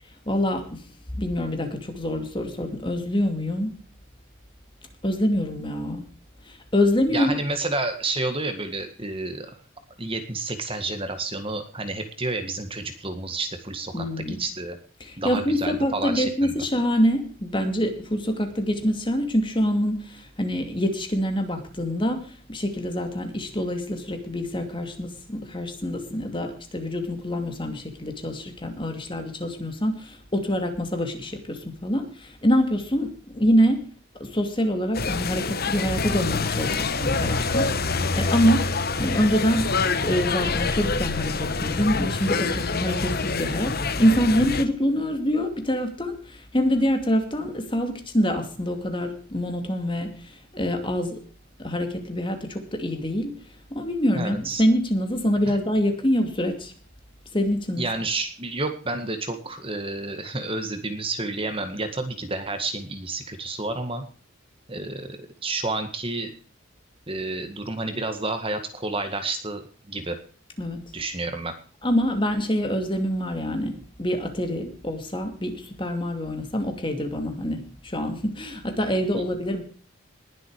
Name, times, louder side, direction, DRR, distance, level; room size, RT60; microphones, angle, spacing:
voice 1, 0.3-0.8 1.1-3.8 5.0-6.0 6.5-7.4 13.9-14.4 15.0-33.8 34.2-37.7 38.2-38.7 39.0-39.7 40.0-51.2 51.6-53.3 53.7-56.7 57.3-57.9 70.6-70.8 71.8-79.6, equal, 25° left, 5 dB, 2.5 m, -25 dB
voice 2, 7.1-9.5 10.0-14.8 15.2-16.5 54.1-54.6 55.5-55.6 57.8-64.0 64.7-66.3 67.1-70.2 70.9-71.5 79.1-79.2, right 2 dB, 25° right, 7 dB, 1.8 m, -30 dB
sound 1, 34.9-44.7, left 4 dB, 45° left, 1.2 m, -26 dB
20.5 x 7.8 x 4.8 m, 0.40 s
head